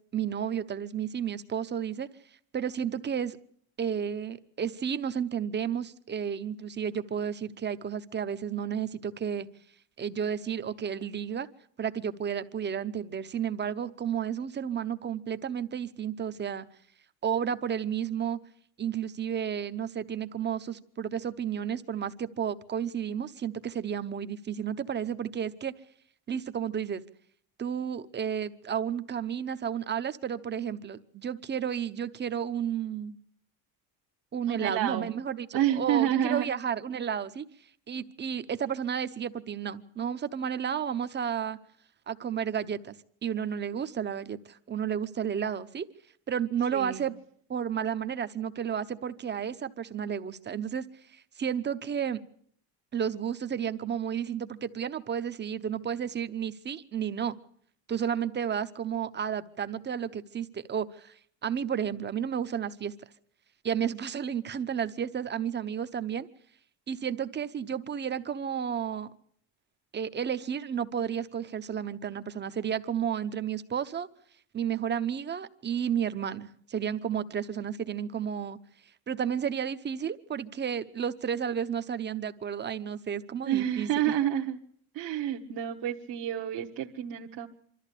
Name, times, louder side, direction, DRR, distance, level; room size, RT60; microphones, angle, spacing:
voice 1, 0.1-2.1 2.5-3.4 3.8-9.5 10.0-11.5 11.8-16.7 17.2-18.4 18.8-25.7 26.3-27.0 27.6-33.2 34.3-37.4 37.9-41.6 42.1-42.9 43.2-45.9 46.3-47.1 47.5-50.8 51.1-52.2 52.9-57.4 57.9-61.1 61.4-62.9 63.6-66.3 66.9-69.1 69.9-74.1 74.5-78.6 79.1-83.9, right 8 dB, 25° right, 12 dB, 0.8 m, -32 dB
voice 2, 34.5-35.1 35.5-36.5 46.7-47.1 83.4-84.6 84.9-87.5, right 11 dB, 55° right, 0 dB, 1.3 m, -29 dB
24.5 x 13.5 x 8.3 m, 0.63 s
cardioid pair, 145°, 42 cm